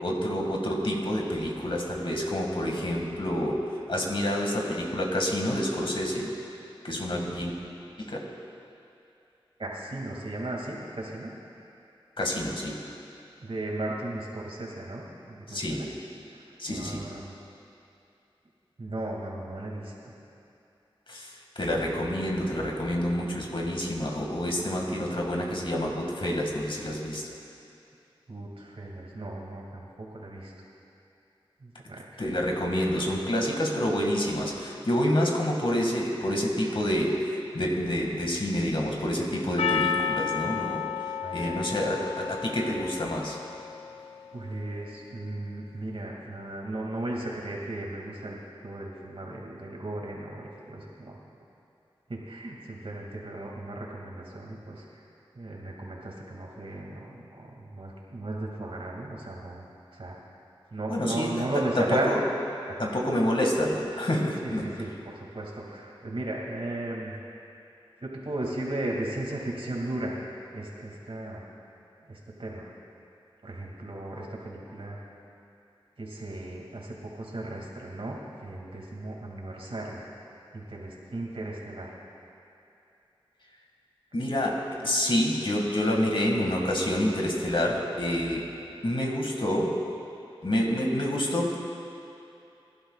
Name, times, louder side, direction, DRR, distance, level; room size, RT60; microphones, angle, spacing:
voice 1, 0.0-3.6 3.9-6.3 6.8-7.5 8.0-8.2 12.2-12.7 15.5-15.8 16.6-17.0 21.1-27.3 32.2-43.4 60.9-61.5 61.8-62.2 62.8-64.7 84.1-88.4 88.8-89.7 90.4-91.6, left 1 dB, 60° left, -1 dB, 2.0 m, -28 dB
voice 2, 9.6-11.3 13.4-15.9 16.3-17.3 18.8-20.1 28.3-30.5 31.6-32.0 41.2-41.6 44.3-51.2 52.1-55.0 55.3-59.7 59.9-60.2 60.7-62.2 62.7-62.9 64.4-67.1 68.0-70.2 70.5-71.4 72.0-72.7 73.4-75.0 76.0-80.0 80.5-82.0, right 1 dB, 70° right, -2 dB, 2.4 m, -36 dB
Percussion, 39.6-44.1, left 7 dB, 90° left, 0.4 m, -32 dB
21.5 x 11.5 x 2.4 m, 2.7 s
wide cardioid pair, 45°, 10 cm